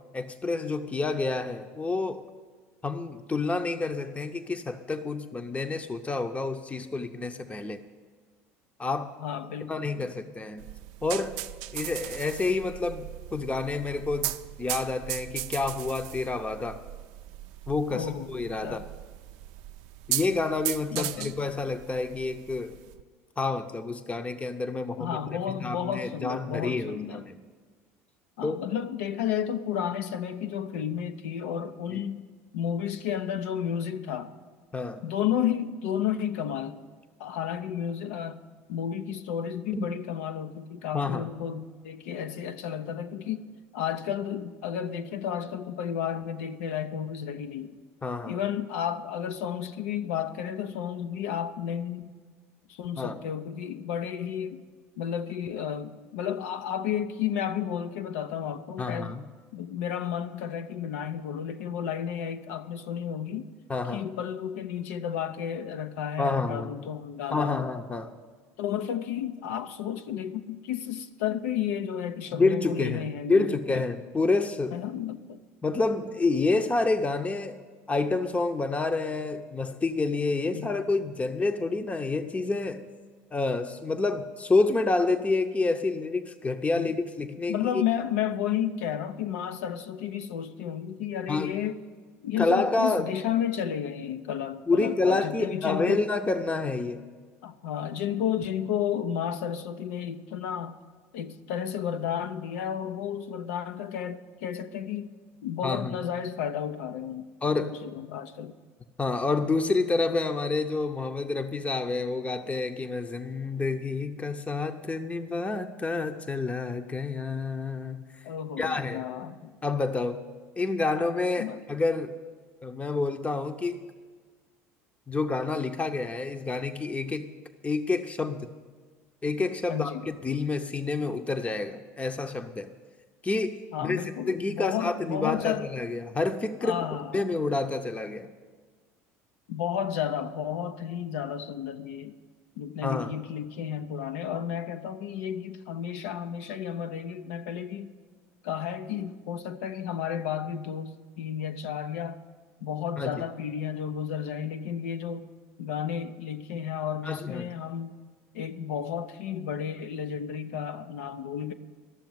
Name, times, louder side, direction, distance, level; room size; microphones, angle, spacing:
voice 1, 0.1-2.2 2.8-7.8 8.8-9.1 9.6-10.7 11.0-11.4 11.7-16.8 17.7-18.9 20.1-22.7 23.4-27.3 28.4-28.6 31.9-32.0 34.7-35.0 39.7-39.9 40.9-41.3 48.0-48.4 53.0-53.2 58.8-59.3 63.7-64.0 66.2-66.7 67.3-68.1 72.3-74.8 75.6-77.6 77.9-82.9 83.3-87.8 91.3-91.6 92.4-93.1 94.7-97.0 105.6-105.9 107.4-107.8 109.0-118.2 118.6-119.1 119.6-120.2 120.6-122.1 122.6-123.8 125.1-127.3 127.6-128.5 129.2-132.7 133.2-134.0 134.3-136.8 137.1-138.3 142.8-143.1 153.0-153.2 157.0-157.5, left 3 dB, 20° left, 0.7 m, -28 dB
voice 2, 9.2-10.1 17.9-18.3 18.6-18.8 20.9-21.3 25.0-27.2 28.4-32.3 32.5-34.3 35.0-36.8 37.2-38.4 38.7-43.5 43.7-47.8 48.3-52.1 52.7-54.6 55.0-59.2 59.5-63.5 63.9-67.6 68.6-73.8 74.7-75.4 80.5-80.8 86.8-87.0 87.5-91.8 92.2-96.0 97.4-100.7 101.1-105.1 105.4-107.2 107.6-108.5 118.2-119.6 121.4-121.6 129.7-130.0 133.7-135.7 136.6-137.2 139.5-142.2 142.6-147.9 148.4-152.2 152.6-155.3 155.6-158.0 158.3-161.5, left 9 dB, 80° left, 0.6 m, -32 dB
sound 1, 10.6-23.0, right 14 dB, 70° right, 0.4 m, -37 dB
12.5 x 6.9 x 9.3 m
hypercardioid pair, 75°, 8 cm